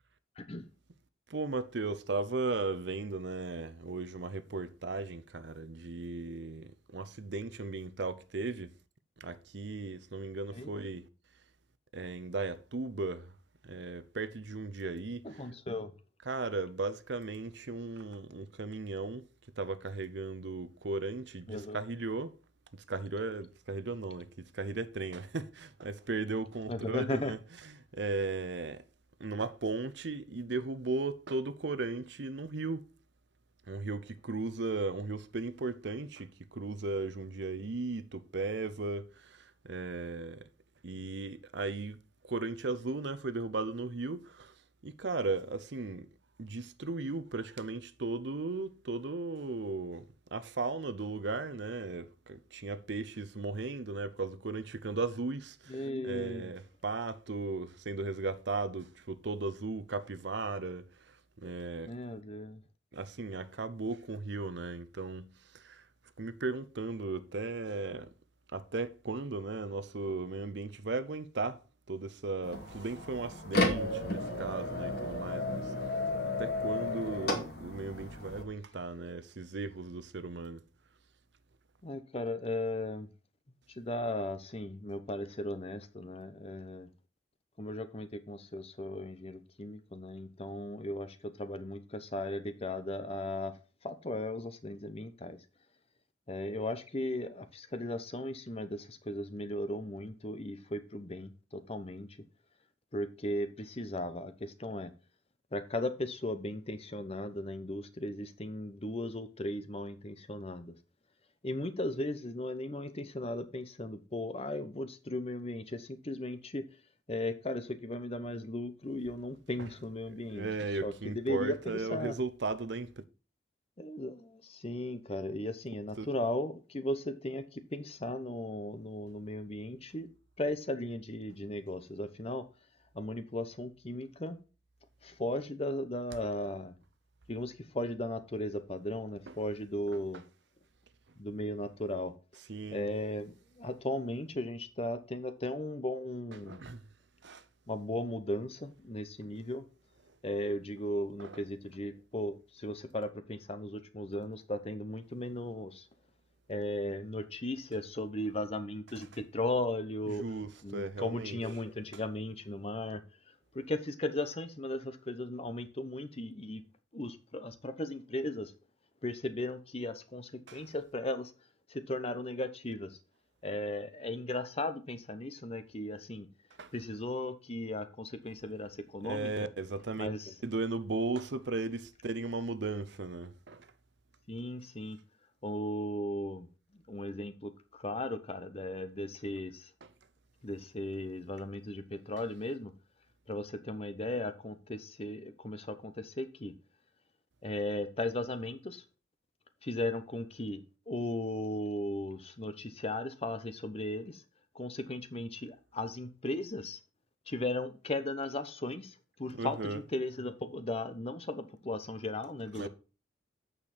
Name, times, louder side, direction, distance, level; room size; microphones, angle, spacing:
voice 1, 1.3-8.7 9.2-11.0 11.9-13.3 13.6-15.2 16.3-19.2 19.6-22.3 22.7-24.3 24.5-27.4 27.9-28.8 29.2-32.8 33.7-40.4 40.8-42.0 42.2-44.5 44.8-46.1 46.4-50.1 50.3-55.8 56.0-60.8 61.4-61.9 62.9-65.3 65.6-65.8 66.2-68.1 68.5-71.6 71.9-76.1 76.4-80.6 120.3-123.0 126.0-126.1 139.3-139.4 142.5-142.9 146.5-146.8 147.2-147.4 151.2-151.4 160.2-161.4 170.5-170.7 176.6-176.7 179.0-180.1 180.4-183.7 209.4-209.8 212.6-212.7, right 3 dB, 65° right, 0.7 m, -36 dB
voice 2, 15.2-15.9 21.5-21.8 26.7-27.3 55.7-56.5 61.8-62.6 77.2-77.4 81.8-83.1 83.7-86.9 87.6-93.5 93.8-95.4 96.3-102.2 102.9-104.9 105.5-110.8 111.4-116.7 117.1-120.5 120.8-122.2 123.8-130.1 130.4-132.5 132.9-134.4 135.0-136.7 137.3-140.2 141.2-142.1 142.7-146.6 147.7-149.7 150.2-155.9 156.5-160.2 160.6-163.0 163.5-166.6 166.9-168.5 169.0-171.3 171.7-173.0 173.4-176.3 176.7-179.3 180.0-180.3 184.3-185.0 185.4-186.5 186.7-189.7 190.4-192.7 193.3-196.5 197.4-198.8 199.6-204.2 204.5-206.8 207.3-212.7, left 1 dB, 30° left, 0.8 m, -37 dB
sound 1, 72.4-78.4, left 2 dB, 55° left, 2.2 m, -33 dB
8.7 x 6.7 x 4.3 m
head